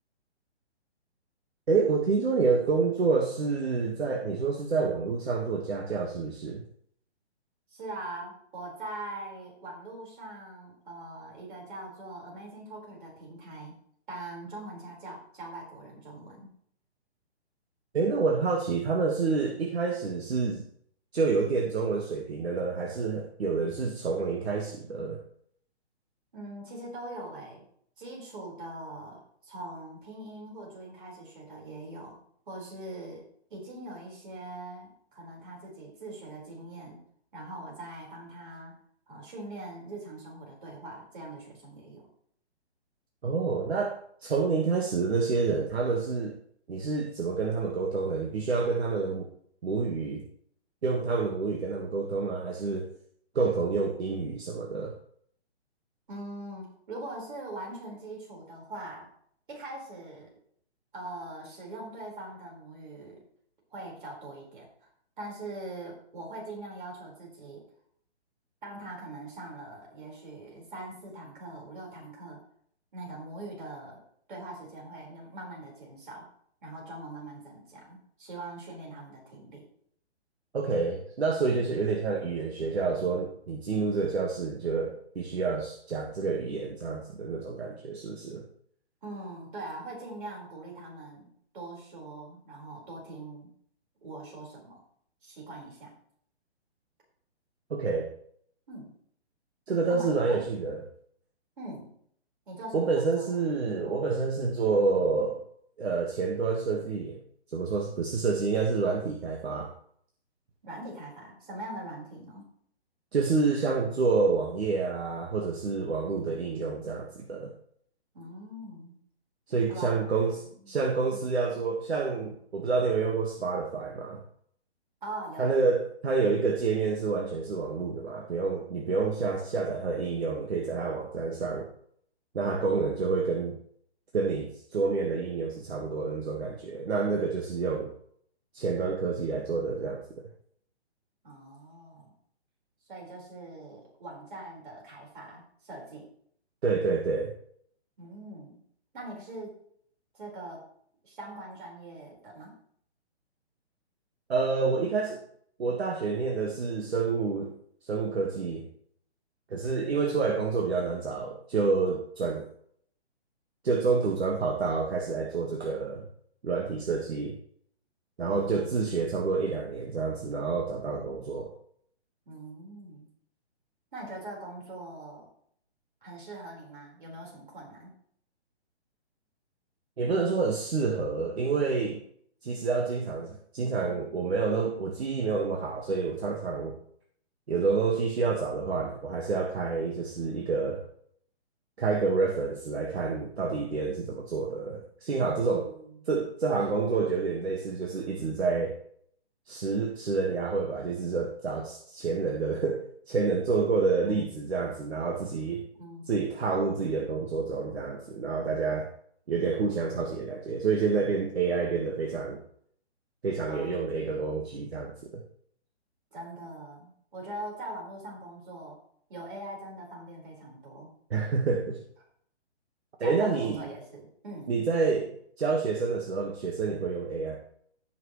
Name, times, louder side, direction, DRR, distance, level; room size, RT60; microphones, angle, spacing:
voice 1, 1.7-6.6 17.9-20.6 21.1-25.2 43.2-46.3 46.7-49.3 49.6-50.2 50.8-52.9 53.4-55.0 80.5-88.5 97.7-98.1 99.7-100.8 102.7-105.4 105.8-107.2 107.5-109.7 113.1-117.5 119.5-124.2 125.4-131.7 132.3-133.6 134.1-137.9 138.5-140.2 146.6-147.3 154.3-155.2 155.6-157.5 157.8-158.7 159.5-162.5 163.6-166.0 166.4-167.3 168.2-171.5 180.0-182.0 182.4-186.8 187.5-190.8 191.8-195.7 196.1-198.7 199.5-205.6 206.1-208.9 209.3-212.4 213.2-215.2 221.1-221.8 223.0-223.6 224.5-227.4, right 4 dB, 70° right, 1 dB, 1.7 m, -28 dB
voice 2, 7.7-13.8 14.1-16.5 26.3-27.6 28.0-32.2 32.5-33.2 33.5-37.0 37.3-38.8 39.1-42.0 56.1-59.1 59.5-60.3 60.9-63.2 63.7-64.9 65.2-67.6 68.6-72.4 72.9-74.0 74.3-76.2 76.6-79.6 81.5-81.7 89.0-93.5 94.0-94.8 95.2-95.9 98.7-98.9 99.9-100.4 101.6-101.9 102.5-103.3 110.6-112.5 118.1-118.9 119.7-121.2 125.0-125.6 132.5-132.8 141.2-142.1 142.9-146.1 148.0-148.6 148.9-149.6 150.1-150.6 151.0-152.6 168.3-168.7 172.2-173.1 173.9-175.2 176.0-177.9 195.5-196.0 204.0-204.4 205.8-206.2 213.5-213.8 216.1-218.8 219.1-220.9 223.0-224.5, right 2 dB, 50° right, -2 dB, 4.7 m, -42 dB
16.5 x 6.1 x 3.2 m, 0.64 s
hypercardioid pair, 170°, 33 cm